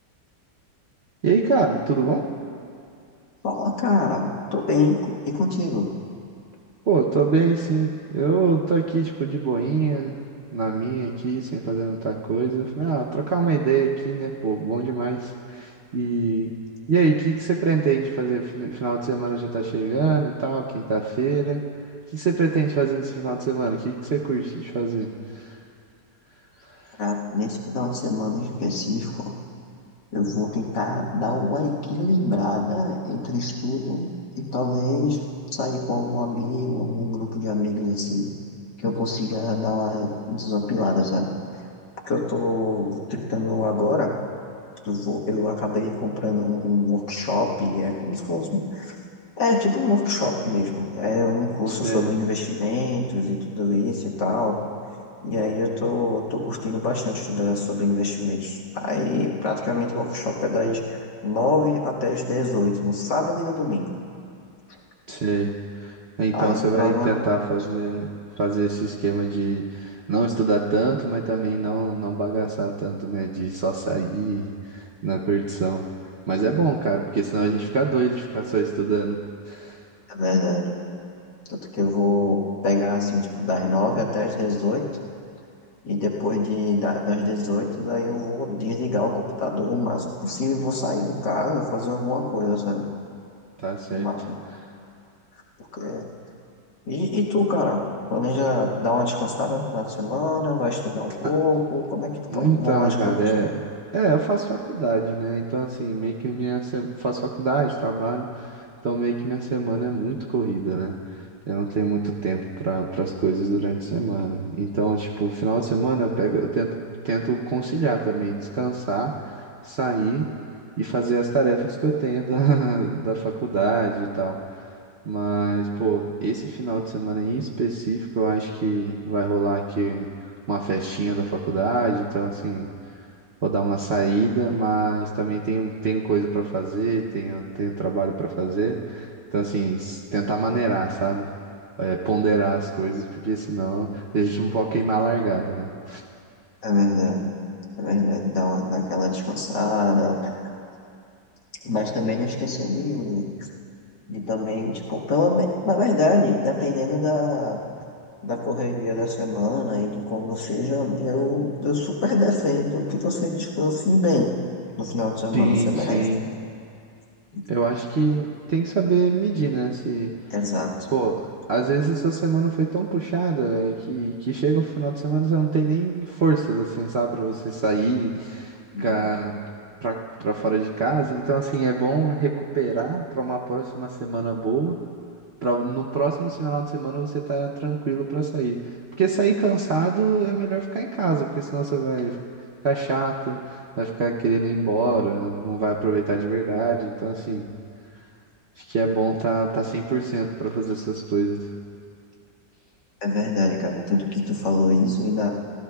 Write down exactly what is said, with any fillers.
E aí, cara, tudo bom? Fala, cara, tô bem. E contigo? Pô, tô bem, sim. Eu tô aqui, tipo, de boinha, na minha aqui, sem fazer muita coisa. Falei, ah, trocar uma ideia aqui, né? Pô, bom demais. E, e aí, o que que você pretende fazer? Fin- Final de semana já tá chegando e tal, quinta-feira. O que você pretende fazer nesse final de semana? O que que você curte de fazer? Cara, nesse final de semana em específico, eu vou tentar dar uma equilibrada entre estudo e talvez sair com algum amigo, algum grupo de amigos assim, que eu consiga dar uma desopilada, sabe? Porque eu tô tentando agora, eu vou, eu acabei comprando um workshop, é como se fosse, um- é tipo um workshop mesmo. É um curso sobre Sei. investimentos e tudo isso e tal. E aí eu tô, tô curtindo bastante estudar sobre investimentos. Aí praticamente o workshop é das nove até as dezoito no sábado e no domingo. Sei. Então Aí você vai prova... tentar fazer, fazer esse esquema de não estudar tanto, mas também não, não bagaçar tanto, né? De só sair na curtição. Mas é bom, cara, porque senão a gente fica doido de ficar só estudando. É verdade. Tanto que eu vou pegar assim, tipo, das nove até as dezoito. E depois de, da- das dezoito, daí eu vou desligar o computador o máximo possível e vou sair do carro, fazer alguma coisa, sabe? Tá O certo. máximo. Porque... E, e tu, cara? Planeja dar uma descansada no final de semana? Vai estudar um pouco? Como é que como vão Então, as cara, coisas? é, é, eu faço faculdade, né? Então, assim, meio que minha, se- faço faculdade, trabalho, então meio que minha semana é muito corrida, né? Eu não tenho muito tempo para as coisas durante a semana. Então, tipo, final de semana eu pego, eu tento, tento conciliar também, descansar, sair e fazer as tarefas que eu tenho da, da faculdade e tal. Mas, pô, esse final de semana em específico, eu acho que vai rolar aqui uma festinha da faculdade, então assim, vou dar uma saída, mas também tenho, tenho coisa para fazer, tenho, tenho trabalho para fazer. Então, assim, s- tentar maneirar, sabe? É, ponderar as coisas, porque senão a gente não pode queimar a largada, né? É verdade, é verdade, dá, uma, dá aquela descansada, mas também não esquecer de, de também, tipo, pelo menos, na verdade, dependendo da, da correria da semana e de como seja, eu, eu super defendo que você descanse bem no final de semana, você Sim, merece. sim. Eu acho que tem que saber medir, né? Se, Exato, pô, às vezes a sua semana foi tão puxada é, que, que chega o final de semana você não tem nem forças, assim, sabe, pra você sair, ficar pra, pra fora de casa. Então, assim, é bom recuperar pra uma próxima semana boa, pra no próximo final de semana você tá tranquilo pra sair. Porque sair cansado é melhor ficar em casa, porque senão você vai ficar chato, vai ficar querendo ir embora, não vai aproveitar de verdade. Então, assim, acho que é bom tá, tá cem por cento pra fazer essas coisas. é verdade, cara, tudo que tu falou isso,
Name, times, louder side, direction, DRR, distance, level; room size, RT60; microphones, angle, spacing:
voice 1, 1.2-2.3 6.9-10.2 10.5-16.6 16.9-21.6 22.1-25.6 26.6-27.0 51.7-52.1 65.1-68.1 68.4-75.9 76.3-79.2 79.5-79.8 93.6-94.1 101.2-101.3 102.3-116.8 117.0-120.3 120.8-124.4 125.1-132.7 133.4-141.3 141.8-146.0 165.3-166.2 167.5-170.1 170.9-171.1 171.5-179.4 179.8-184.8 185.4-192.2 192.6-197.5 198.6-201.4, right 4 dB, 55° right, -1 dB, 0.7 m, -24 dB
voice 2, 3.4-4.2 4.5-5.9 27.0-29.4 30.1-34.1 34.4-35.2 35.5-38.3 38.8-41.3 42.1-44.1 44.8-48.9 49.4-54.6 55.2-63.9 66.3-67.3 80.1-80.8 81.5-84.8 85.8-92.9 93.9-94.4 95.7-96.1 96.9-103.2 146.6-147.3 147.8-150.3 151.6-153.2 154.1-157.6 158.2-164.4 164.8-166.4 167.3-167.4 170.3-170.7 178.7-179.0 203.0-205.3, left 3 dB, 75° left, -2 dB, 2.1 m, -24 dB
24.5 x 16.0 x 2.3 m, 2.4 s
omnidirectional pair, 1.9 m